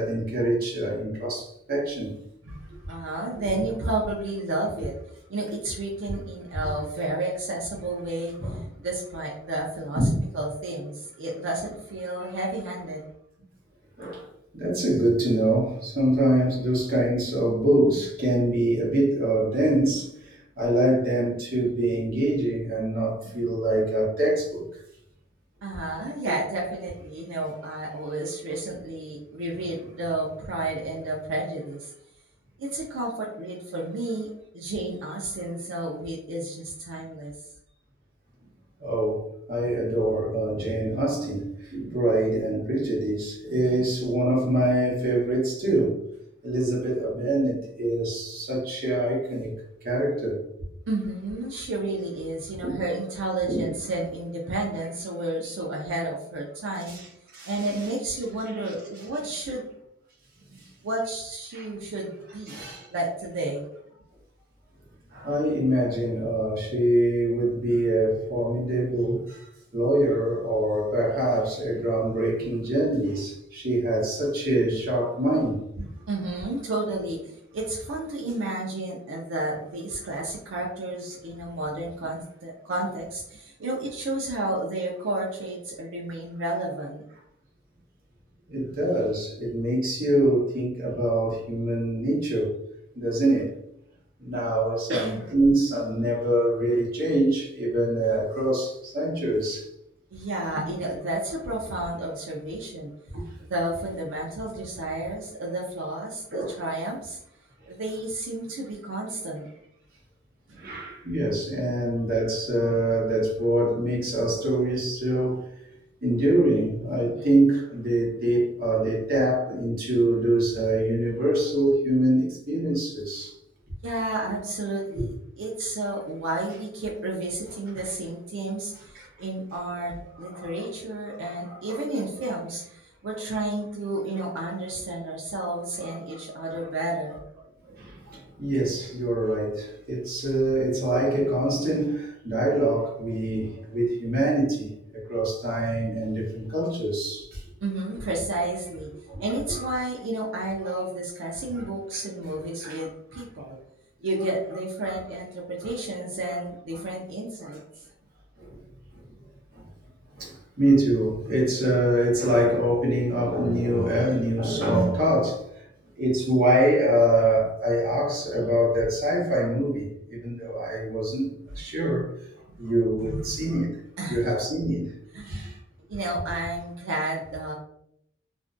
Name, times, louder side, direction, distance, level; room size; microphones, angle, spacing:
voice 1, 0.0-2.2 3.5-3.6 8.4-8.6 9.9-10.2 14.0-14.3 14.5-24.8 38.8-39.2 39.5-46.0 46.4-49.6 49.8-50.4 52.6-52.8 53.5-53.7 56.9-57.1 57.3-57.9 58.6-58.7 60.5-60.7 61.5-61.7 62.5-62.9 65.1-69.5 69.7-75.6 88.5-92.5 92.9-93.5 94.2-99.7 103.1-103.2 106.3-106.6 110.5-115.5 116.0-123.4 127.8-127.9 128.9-129.1 137.7-147.5 149.1-149.2 152.6-152.8 158.4-158.6 159.5-159.7 160.1-165.7 166.0-172.1 172.6-173.7 174.1-174.9 175.2-175.6, right 1 dB, 50° right, 0.9 m, -25 dB
voice 2, 2.5-5.0 5.3-10.0 10.3-13.0 25.6-31.9 32.6-37.3 43.5-43.9 50.9-57.0 57.4-59.7 60.8-62.6 62.9-63.6 75.8-87.0 94.9-95.3 100.1-102.9 103.4-107.2 107.7-109.5 110.5-110.6 117.1-117.4 123.8-137.7 138.1-138.2 147.6-148.9 149.2-153.6 154.0-157.6 172.5-172.7 173.0-173.6 174.0-174.2 175.1-175.6 175.9-177.5, right 2 dB, 80° right, 0.4 m, -31 dB
2.5 x 2.1 x 2.4 m
head